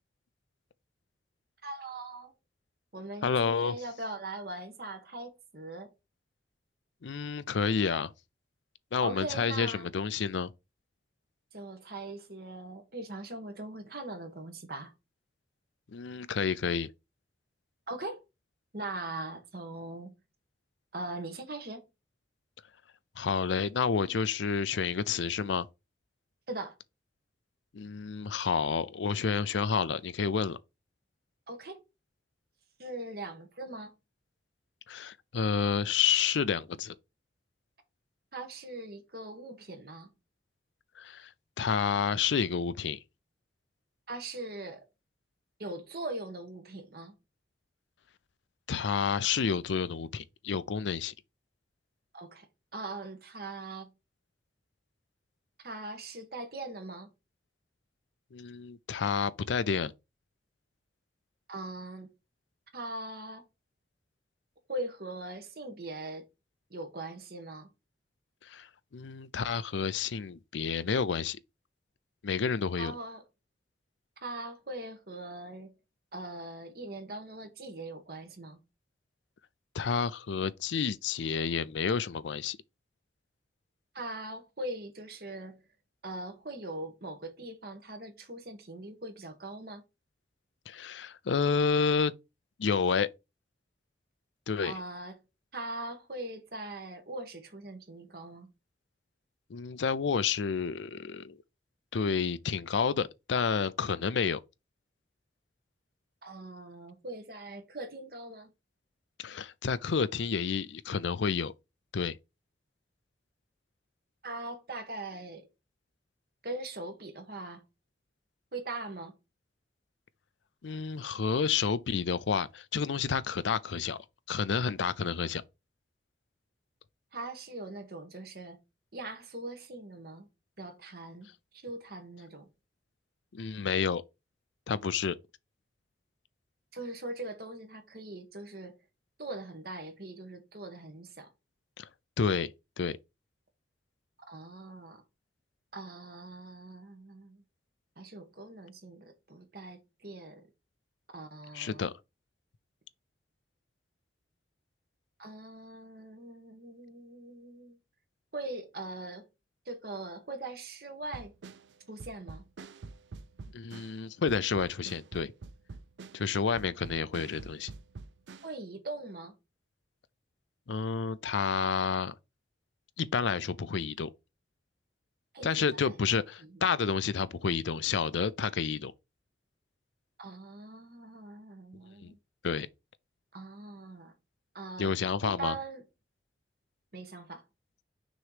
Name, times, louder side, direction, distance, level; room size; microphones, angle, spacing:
voice 1, 1.6-2.3 2.9-5.9 9.0-9.9 11.5-14.9 17.9-18.2 18.7-20.1 20.9-21.9 26.5-26.7 31.5-31.8 32.8-33.9 38.3-40.1 44.1-44.8 45.6-47.2 52.1-52.5 52.7-53.9 55.6-57.1 61.5-62.1 62.7-63.4 64.7-66.3 66.7-67.7 72.8-73.2 74.2-75.7 76.1-78.6 83.9-85.6 86.0-89.8 94.6-95.2 95.5-98.5 106.2-108.5 114.2-115.5 116.4-117.6 118.5-119.1 127.1-128.6 128.9-130.3 130.6-132.5 136.7-138.8 139.2-141.3 144.3-145.0 145.7-147.4 148.0-150.5 151.1-151.8 155.2-157.8 158.3-159.3 159.6-161.3 161.9-162.4 168.4-169.3 175.3-176.1 176.4-176.6 180.2-182.2 183.3-184.1 184.5-184.9 185.2-185.8 186.9-187.4, right 2 dB, 55° right, 1.5 m, -41 dB
voice 2, 3.2-3.8 7.0-8.1 8.9-10.5 15.9-16.9 23.2-25.7 27.7-30.6 34.9-37.0 41.0-41.3 41.6-43.0 48.7-51.1 58.3-59.9 68.5-68.7 68.9-71.4 72.2-72.9 79.7-82.6 90.7-92.1 92.6-93.1 94.5-94.7 99.5-101.4 101.9-104.4 109.2-111.5 111.9-112.2 120.6-124.0 124.3-125.4 133.3-134.0 134.7-135.2 141.8-141.9 142.2-142.5 142.8-143.0 151.5-151.9 163.5-165.3 166.1-167.7 170.7-172.1 173.0-174.1 175.4-178.9 182.0-182.1 182.4-182.7 184.8-185.6, left 6 dB, 90° left, 0.5 m, -30 dB
sound 1, 161.0-168.6, right 4 dB, 85° right, 0.5 m, -47 dB
6.3 x 3.1 x 4.9 m
head